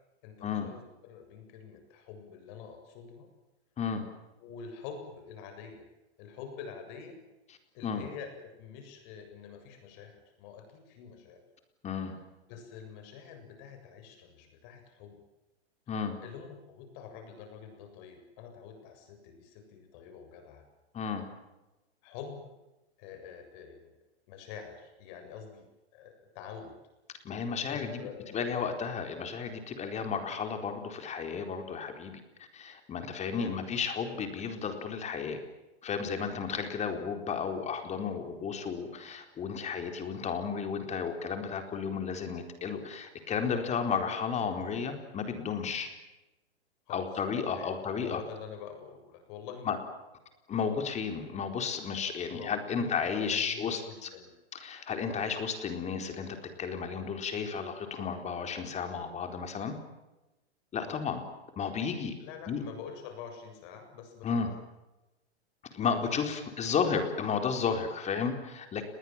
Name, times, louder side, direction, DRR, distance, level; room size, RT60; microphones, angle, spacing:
voice 1, 0.2-3.3 4.4-5.9 6.2-7.2 7.7-11.4 12.5-15.2 15.9-16.0 16.2-20.6 22.0-22.4 23.0-24.0 24.3-25.7 25.9-26.8 27.7-28.5 33.4-33.5 46.9-47.0 47.6-49.8 52.3-54.3 60.9-61.0 62.2-64.5 65.8-66.2, left 6 dB, 45° left, 5 dB, 7.6 m, -46 dB
voice 2, 11.8-12.1 15.9-16.2 20.9-21.2 27.2-27.9 28.3-35.4 35.8-45.9 46.9-48.2 49.6-49.8 50.5-54.1 54.5-59.7 60.7-61.2 61.6-62.1 62.5-62.6 64.2-64.5 65.7-68.8, left 6 dB, 20° left, 6 dB, 4.3 m, -33 dB
30.0 x 21.5 x 7.5 m, 1.0 s
hypercardioid pair, 140°, 33 cm